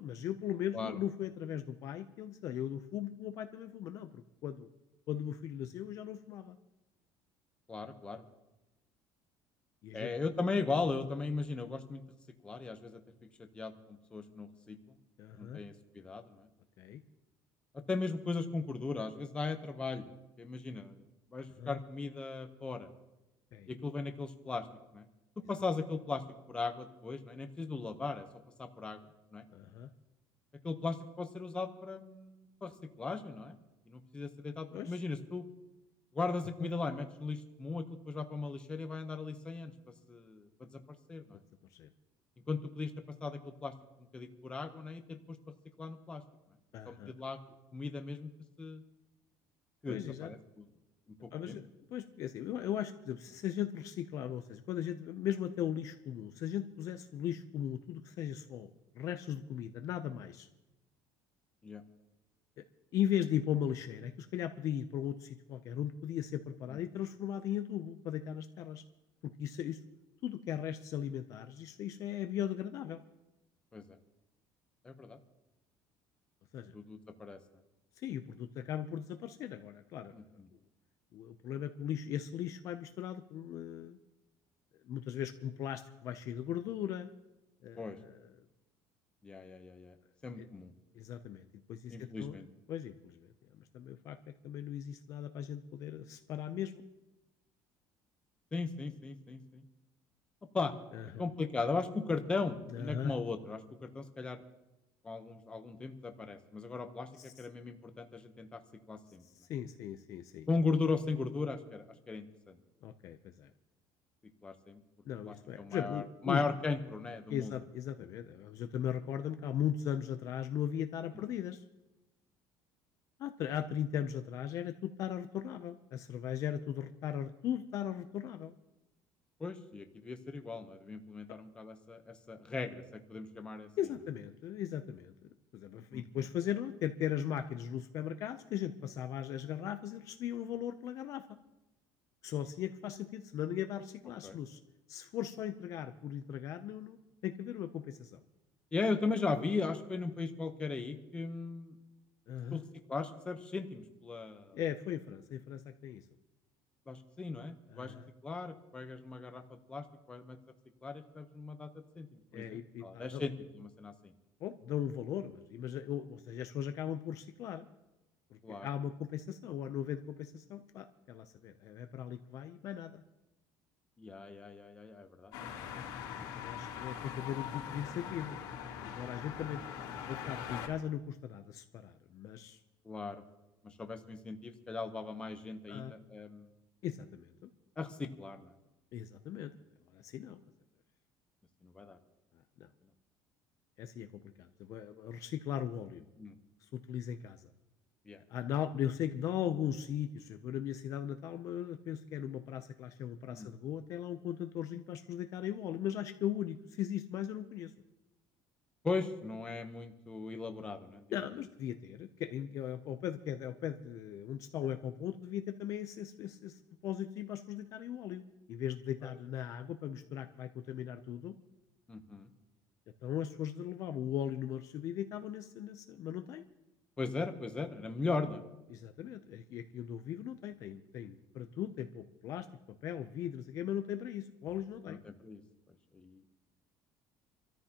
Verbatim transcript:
Mas eu, pelo menos, não Claro. não foi através do pai que ele disse: "Olha, eu não fumo porque o meu pai também fuma". Não, porque quando quando o meu filho nasceu eu já não fumava. Claro, claro. E a gente É, eu também é igual, eu também imagino, eu gosto muito de reciclar e às vezes até fico chateado com pessoas que não reciclam, que não aham, têm esse cuidado, não é? ok. Até mesmo coisas com gordura, às vezes dá é trabalho. Porque imagina, vais Aham, buscar comida fora e ok. aquilo vem naqueles plásticos, não é? Tu passares aquele plástico por água depois, não é? Nem precisas de o lavar, é só passar por água, não é? Aham. Aquele plástico pode ser usado para, para reciclagem, não é? E não precisa ser deitado. Pois. Imagina, se tu guardas a comida lá e metes no lixo comum, aquilo depois vai para uma lixeira e vai andar ali cem anos para, se, para desaparecer, não é? Pode desaparecer. Enquanto tu podias ter passado aquele plástico um bocadinho por água, não é? E ter posto para reciclar no plástico, não é? Só meter Aham. lá comida mesmo que se que Pois, exato. desaparece tudo. Um pouco Ah, mas, tempo. pois, porque assim, eu, eu acho que, por exemplo, se a gente reciclar, ou seja, quando a gente, mesmo até o lixo comum, se a gente pusesse no lixo comum tudo que seja só restos de comida, nada mais, Yeah. eh, em vez de ir para uma lixeira, aquilo se calhar podia ir para um outro sítio qualquer, onde podia ser preparado e transformado em adubo para deitar nas terras. Porque isso, isso tudo que é restos alimentares, isso, isso é biodegradável. Pois é. É verdade. Ou seja, Tudo desaparece, não é? sim, o produto acaba por desaparecer. Agora, claro, Uhum. o, o problema é que o lixo, esse lixo vai misturado com, eh, muitas vezes com plástico que vai cheio de gordura. Pois. Yeah, yeah, yeah, yeah. Isso é muito eh, comum. Exatamente. E depois isso é tão. Infelizmente. Pois, infelizmente. É, mas também o facto é que também não existe nada para a gente poder separar mesmo. Sim, sim, sim, sim, sim. Opa, é Aham, complicado. Eu acho que o cartão, ainda é como aham. o outro, eu acho que o cartão se calhar com alguns, algum tempo desaparece. Mas agora o plástico é que era mesmo importante a gente tentar reciclar sempre, não é? Sim, sim, sim, sim. Com gordura ou sem gordura, acho que era, acho que era interessante Ok, pois é. reciclar sempre, porque o Não, isto plástico é. é o Por exemplo, maior, o- maior cancro, né, do mundo. exa- exatamente. Mas eu também recordo-me que há muitos anos atrás não havia tara perdidas. Há, tre- há trinta anos atrás era tudo tara retornável. A cerveja era tudo re- tara, tudo tara retornável. Pois, e aqui devia ser igual, não é? Devia implementar um bocado essa, essa regra, se é que podemos chamar assim, não é? Exatamente, exatamente. Por exemplo, e depois fazer, ter, ter as máquinas nos supermercados que a gente passava as, as garrafas e recebia um valor pela garrafa. Só assim é que faz sentido, senão ninguém vai reciclar. Se, Ok. não se se for só entregar por entregar, não, não- tem que haver uma compensação. E é, eu também já vi, acho que foi num país qualquer aí, que hum, se tu Aham. reciclares recebes cêntimos pela. É, foi em França. Em França é que tem isso. Acho que sim, não é? Tu vais Aham. reciclar, pegas numa garrafa de plástico, vais, metes a reciclar e recebes uma data de cêntimos, por É, e, exemplo. e sei lá, dá- dez dão, cêntimos, uma cena assim. bom, dão um valor, mas, mas, eh, ou, ou seja, as pessoas acabam por reciclar. Porque há Claro. uma compensação, ou não havendo compensação, pá, quer lá saber. É, é para ali que vai e mais nada. Ya, ya, ya, ya, ya, é verdade. Eu acho que não tem que haver um tipo de incentivo. Embora a gente também, eu falo que em casa não custa nada separar, mas. Claro. Mas se houvesse um incentivo, se calhar levava mais gente Ah, ainda hum, exatamente. a reciclar, não é? Exatamente. Agora assim não. Assim não vai dar. Ah, não. Assim não. É assim é complicado. Por exemplo, eh, reciclar o óleo Hum. que se utiliza em casa. Yeah. Há, na- eu sei que em alguns sítios, eu vou na minha cidade natal, mas eu penso que é numa praça que lá chama Praça Hum. de Goa, tem lá um contentorzinho para as pessoas deitarem o óleo, mas acho que é o único. Se existe mais, eu não conheço. Pois, não é muito elaborado, né? Não, mas Digamos. devia ter. Que- em- Ao pé de, que é- ao pé de onde está o ecoponto, devia ter também esse, esse, esse, esse depósitozinho para as pessoas deitarem o óleo. Em vez de deitar Pois. na água para misturar que vai contaminar tudo, Uhum. então as pessoas levavam o óleo numa recibida e deitavam nesse, nesse. Mas não tem. Pois era, pois era. Era melhor, não é? Exatamente. Aqui, aqui onde eu vivo não tem. Tem, tem para tudo, tem pouco plástico, papel, vidro, não sei o quê, mas não tem para isso. Óleos não tem. Não tem para isso. Pois, aí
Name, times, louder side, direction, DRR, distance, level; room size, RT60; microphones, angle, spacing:
voice 1, 0.0-4.7 5.1-6.6 9.8-10.1 15.2-15.6 16.8-17.0 21.6-21.8 23.5-23.7 29.5-29.9 34.7-35.0 36.6-36.7 41.7-41.9 46.7-47.1 49.9-50.3 51.3-51.6 51.9-58.7 59.0-60.5 62.6-62.7 62.9-68.8 69.2-69.8 70.2-73.0 76.5-76.7 78.0-80.2 81.1-84.0 84.8-87.1 87.6-88.3 90.9-92.4 92.7-93.3 93.5-94.2 94.4-96.8 100.9-101.2 102.7-103.1 107.2-107.3 109.3-110.5 112.8-113.5 115.1-116.4 117.3-121.6 123.2-128.5 133.8-135.1 135.5-141.2 142.2-144.6 144.9-147.0 147.2-148.2 152.3-152.6 154.5-156.0 157.7-158.1 162.3-163.2 164.4-167.7 168.5-173.0 175.6-175.8 176.1-178.4 178.6-179.6 180.1-182.6 185.7-185.9 186.8-187.3 188.9-189.5 189.9-190.4 192.6-192.7 193.8-196.0 196.7-197.4 198.3-207.7 211.1-218.2 218.5-221.3 223.0-226.4 228.7-232.5 232.8-235.0, left 10 dB, 45° left, 8 dB, 0.5 m, -38 dB
voice 2, 7.7-8.2 9.9-12.0 12.4-13.0 13.4-14.8 15.4-16.5 17.9-20.1 20.4-21.0 21.3-22.9 23.7-24.7 24.9-25.0 25.4-26.2 26.5-28.3 28.6-29.0 29.3-29.4 30.6-33.6 33.9-35.4 36.1-39.7 40.1-40.7 41.1-41.4 42.5-42.9 43.2-43.7 44.1-45.4 45.8-46.2 46.9-47.4 47.7-48.3 48.6-48.8 49.8-50.6 51.2-51.6 61.6-61.8 66.7-66.8 73.7-73.8 74.8-75.2 76.7-77.4 80.1-80.5 87.8-88.0 89.2-90.0 90.2-90.7 91.9-92.5 98.5-99.6 100.5-100.7 101.2-104.4 105.0-107.1 107.4-108.6 108.9-109.2 110.5-112.6 114.4-114.8 115.2-117.5 129.4-133.7 135.9-136.0 144.2-144.4 148.7-151.8 152.5-152.6 152.9-154.6 156.9-157.9 158.2-159.4 159.7-160.4 160.8-164.1 168.4-168.7 174.0-175.3 182.9-183.2 183.6-186.5 187.8-188.5 191.6-192.0 196.2-196.4 198.1-198.2 203.3-203.5 208.8-211.0 219.0-219.1 221.9-222.3 227.0-228.5 234.9-235.4 235.9-236.2, left 4 dB, 15° left, 6 dB, 0.8 m, -38 dB
sound 1, 175.3-180.7, left 8 dB, 85° left, 3.2 m, -42 dB
27.0 x 13.5 x 2.9 m, 0.98 s
cardioid pair, 180°, 8 cm